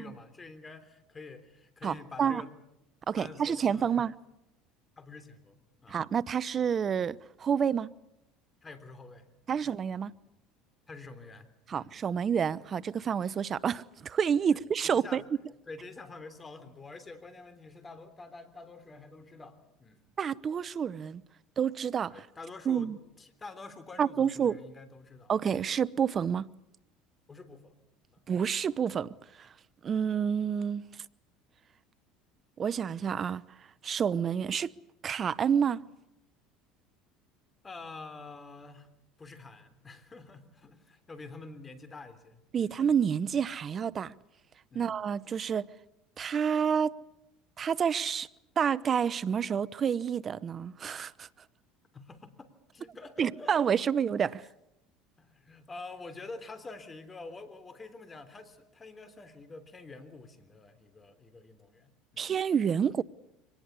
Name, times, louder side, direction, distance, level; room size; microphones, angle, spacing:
voice 1, 0.0-2.5 3.1-4.0 5.0-6.0 8.6-9.6 10.9-11.9 14.5-15.3 15.7-20.1 22.1-25.3 27.3-27.7 28.1-28.3 37.6-38.9 39.2-42.7 44.7-44.9 51.9-53.7 55.2-62.3, left 3 dB, 25° left, 3.5 m, -47 dB
voice 2, 1.8-2.4 3.1-4.1 5.9-7.9 9.5-10.1 11.7-15.2 20.2-21.2 21.6-22.3 22.7-23.0 24.0-24.6 25.3-26.5 28.3-29.5 29.8-30.9 32.6-33.4 33.8-34.7 35.0-35.8 42.5-44.1 44.7-45.7 46.2-47.0 47.6-48.3 48.6-51.3 53.2-54.4 62.2-63.0, right 7 dB, 40° right, 0.8 m, -29 dB
24.5 x 19.5 x 8.3 m
hypercardioid pair, 85°, 0 cm